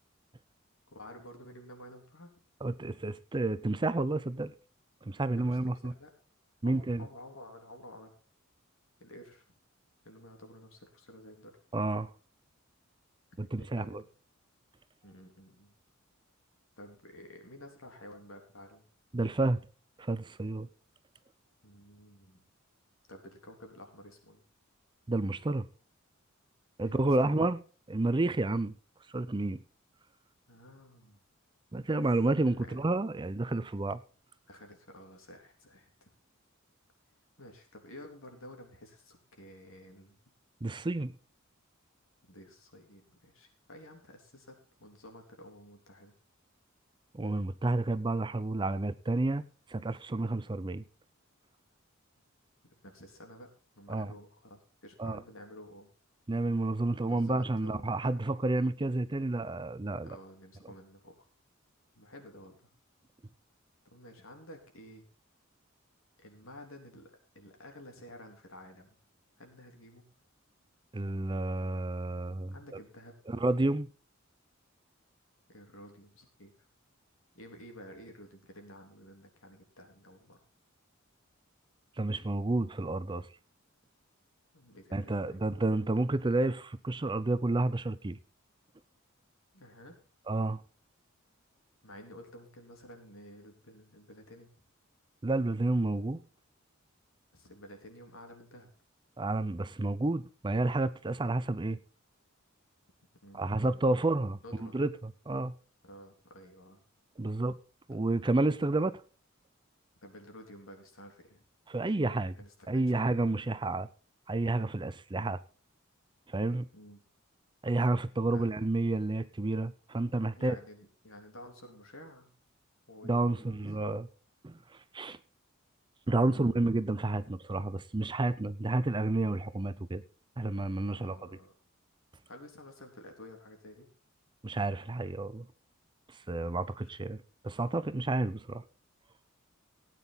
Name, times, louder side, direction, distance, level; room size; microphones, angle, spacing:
voice 1, 0.9-2.3 5.3-6.1 6.6-8.1 9.0-9.4 10.0-11.6 13.3-14.0 15.0-15.7 16.8-18.8 21.6-22.4 23.1-24.4 26.8-27.5 30.5-31.2 32.5-32.8 34.5-36.1 37.4-40.2 42.3-46.1 52.6-55.9 57.0-58.2 60.0-61.3 62.0-62.6 63.9-65.0 66.2-69.0 69.4-70.1 72.5-73.4 75.5-76.5 77.4-80.4 84.5-85.4 89.5-90.0 91.8-94.5 97.3-98.7 103.2-104.0 104.4-104.8 105.8-106.8 107.9-108.1 110.0-111.4 112.4-113.1 116.7-117.0 118.3-118.6 120.4-122.3 122.9-123.7 126.3-126.5 130.9-131.5 132.2-133.9, left 1 dB, 75° left, 3.5 m, -51 dB
voice 2, 2.6-4.5 5.0-5.9 6.6-7.0 11.7-12.1 13.4-14.0 19.1-19.6 20.0-20.7 25.1-25.6 26.8-27.6 27.9-28.7 29.1-29.6 31.7-34.0 40.6-41.1 47.1-49.4 49.7-50.8 53.9-54.1 55.0-55.2 56.3-60.1 70.9-72.5 73.3-73.9 82.0-83.3 84.9-88.2 90.3-90.6 95.2-96.2 99.2-101.8 103.3-105.5 107.2-107.6 107.9-109.0 111.7-112.4 112.7-113.9 114.3-115.4 116.3-116.7 117.6-120.5 123.0-124.1 124.4-124.6 124.9-125.2 126.1-130.0 130.4-131.2 134.4-135.4 136.3-137.2 137.4-138.6, right 2 dB, 25° right, 0.6 m, -30 dB
16.5 x 9.2 x 4.0 m
head